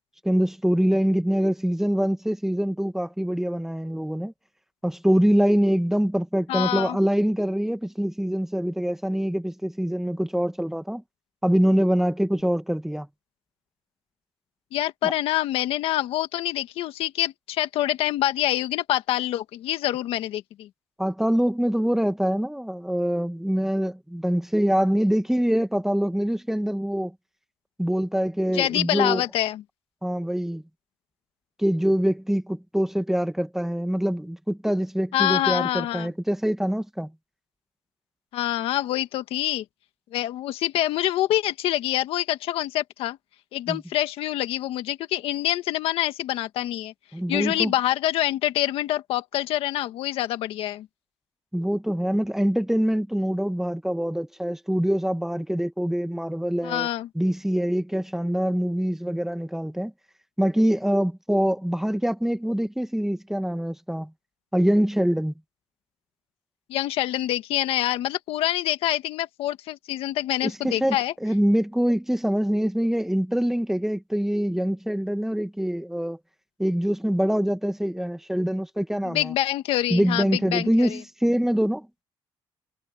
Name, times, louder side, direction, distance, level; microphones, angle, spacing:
voice 1, 0.2-4.3 4.8-11.0 11.4-13.1 15.0-15.1 21.0-27.1 27.8-29.2 30.0-30.6 31.6-37.1 43.7-43.8 47.1-47.7 51.5-56.9 57.1-59.9 60.4-64.1 64.5-65.3 70.4-76.2 76.6-79.3 79.9-81.9, equal, 5° right, 1.5 m, -24 dB
voice 2, 6.5-7.0 14.7-20.7 28.5-29.6 35.1-36.1 38.3-39.6 40.1-43.2 43.5-46.9 47.3-50.9 56.6-57.1 66.7-71.1 79.0-81.0, left 13 dB, 80° left, 1.8 m, -26 dB
supercardioid pair, 70°, 10 cm